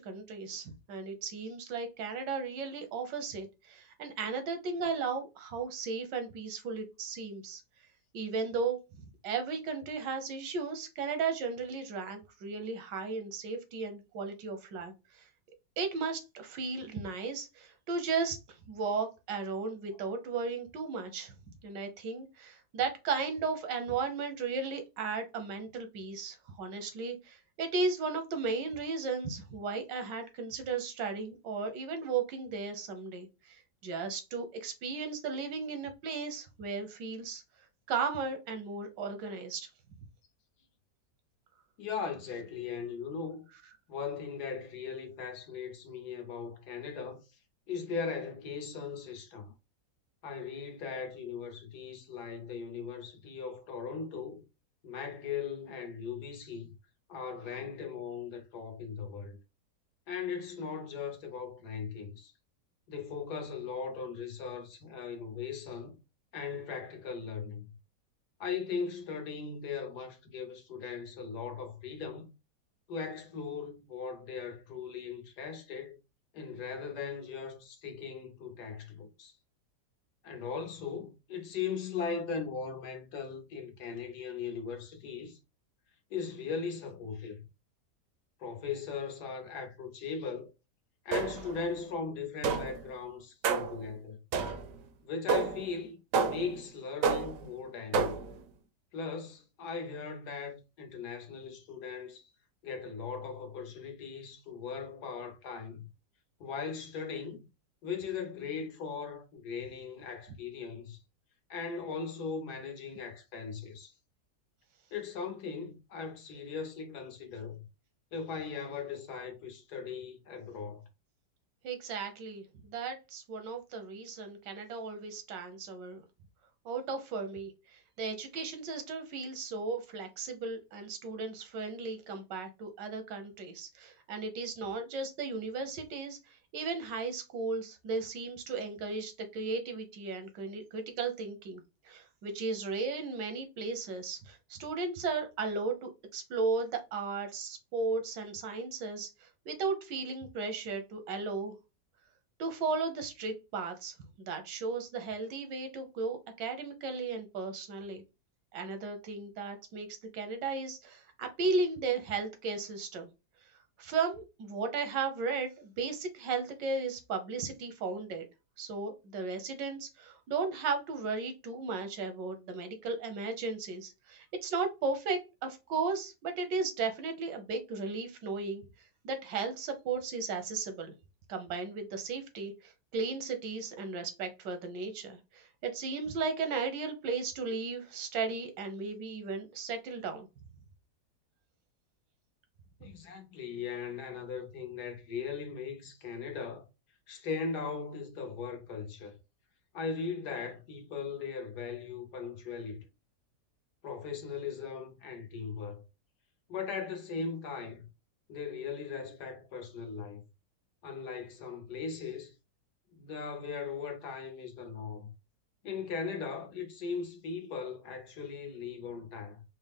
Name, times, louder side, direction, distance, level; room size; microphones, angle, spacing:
voice 1, 0.0-7.6 8.1-8.8 9.2-15.3 15.8-21.3 21.6-37.4 37.9-39.7 121.6-126.0 126.6-151.5 152.4-158.0 158.5-159.9 160.1-163.1 163.8-168.3 168.6-178.7 179.0-180.9 181.3-190.3, right 4 dB, 85° right, 1.5 m, -35 dB
voice 2, 41.8-43.4 43.9-47.2 47.7-49.5 50.2-54.4 54.8-56.7 57.1-59.4 60.1-62.3 62.9-66.0 66.3-67.7 68.4-72.3 72.9-76.0 76.3-79.3 80.2-85.4 86.1-87.4 88.4-90.5 91.0-94.2 95.0-98.2 98.9-102.3 102.6-105.9 106.4-107.4 107.8-111.0 111.5-113.9 114.9-117.7 118.1-120.8 192.8-196.7 197.1-199.2 199.7-202.9 203.8-205.8 206.5-207.9 208.3-210.2 210.8-212.3 212.9-215.1 215.6-219.4, left 5 dB, 70° left, 1.4 m, -39 dB
sound 1, 91.1-91.6 92.4-92.9 93.4-93.9 94.3-94.8 95.3-95.7 96.1-96.6 97.0-97.5 97.9-98.4, right 5 dB, 65° right, 0.8 m, -30 dB
4.2 x 2.1 x 3.4 m
omnidirectional pair, 1.9 m